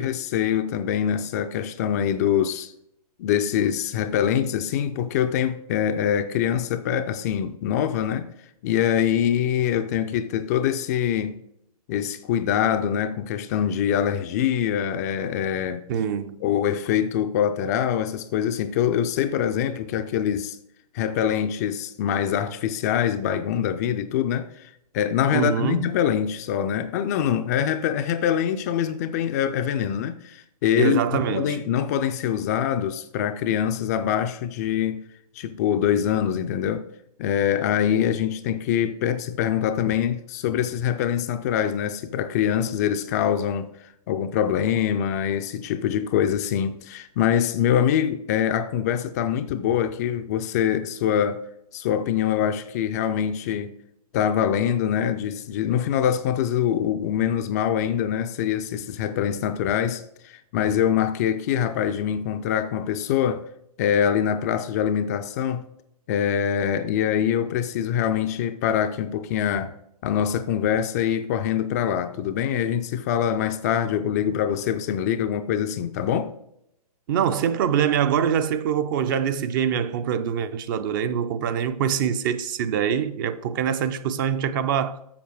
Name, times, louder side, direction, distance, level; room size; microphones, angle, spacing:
voice 1, 0.0-2.7 3.2-8.3 8.6-11.4 11.9-15.8 16.4-20.6 20.9-35.0 35.4-36.9 37.2-43.7 44.1-51.4 51.7-53.7 54.1-63.4 63.8-65.6 66.1-69.7 70.0-76.3, left 9 dB, 25° left, 0.4 m, -24 dB
voice 2, 15.9-16.4 25.3-25.8 30.8-31.6 77.1-85.0, right 8 dB, 30° right, 0.5 m, -24 dB
7.2 x 6.6 x 4.5 m
figure-of-eight pair, 120°, 20 cm